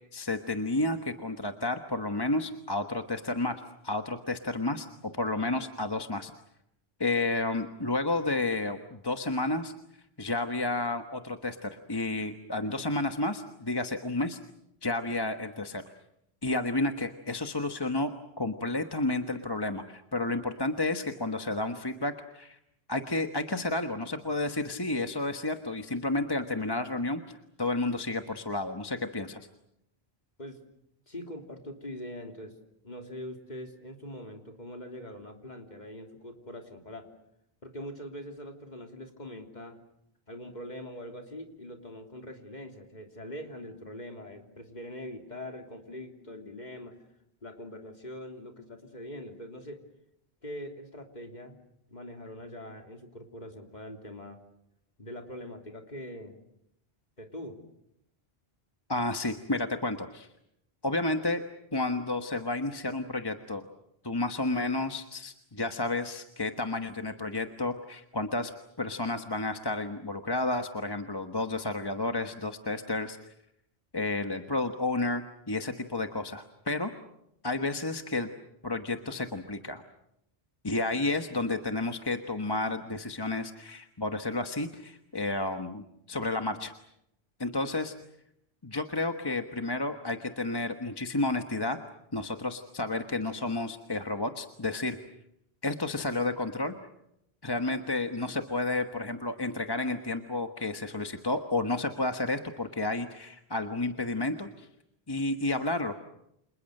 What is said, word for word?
se tenía que contratar por lo menos a otro tester más, a otro tester más o por lo menos a dos más. Eh, luego de dos semanas ya había otro tester y en dos semanas más, dígase un mes, ya había el tercero. Y adivina qué, eso solucionó completamente el problema. Pero lo importante es que cuando se da un feedback, hay que, hay que hacer algo. No se puede decir sí, eso es cierto y simplemente al terminar la reunión todo el mundo sigue por su lado. No sé qué piensas. Pues sí, comparto tu idea, entonces no sé ustedes en su momento cómo la llegaron a plantear ahí en su corporación para, porque muchas veces a las personas se les comenta algún problema o algo así y lo toman con resiliencia, se, se alejan del problema, eh, prefieren evitar el conflicto, el dilema, la conversación, lo que está sucediendo. Entonces no sé qué estrategia manejaron allá en su corporación para el tema de la problemática que te tuvo. Ah, sí, mira, te cuento. Obviamente, cuando se va a iniciar un proyecto, tú más o menos ya sabes qué tamaño tiene el proyecto, cuántas personas van a estar involucradas, por ejemplo, dos desarrolladores, dos testers, el, el product owner y ese tipo de cosas. Pero hay veces que el proyecto se complica. Y ahí es donde tenemos que tomar decisiones, por decirlo así, eh, um, sobre la marcha. Entonces, yo creo que primero hay que tener muchísima honestidad, nosotros saber que no somos eh, robots, decir, esto se salió de control, realmente no se puede, por ejemplo, entregar en el tiempo que se solicitó o no se puede hacer esto porque hay algún impedimento y, y hablarlo.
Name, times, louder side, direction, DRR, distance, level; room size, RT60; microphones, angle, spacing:
voice 1, 0.1-4.9 5.1-6.3 7.0-9.7 10.2-14.4 14.8-15.8 16.4-22.6 22.9-29.4 58.9-60.3 60.8-61.4 61.7-63.6 64.0-68.5 68.8-73.2 73.9-76.9 77.4-78.3 78.6-79.8 80.6-86.7 87.4-87.9 88.6-91.8 92.1-95.0 95.6-96.7 97.4-104.7 105.1-105.9, left 2 dB, 25° left, 6 dB, 1.2 m, -31 dB
voice 2, 31.1-32.6 32.8-37.1 37.6-39.8 40.3-47.0 47.4-49.8 50.4-51.6 51.9-54.4 55.0-56.4 57.2-57.6, left 1 dB, 45° left, 3 dB, 3.5 m, -43 dB
29.5 x 27.5 x 6.6 m, 0.79 s
omnidirectional pair, 1.1 m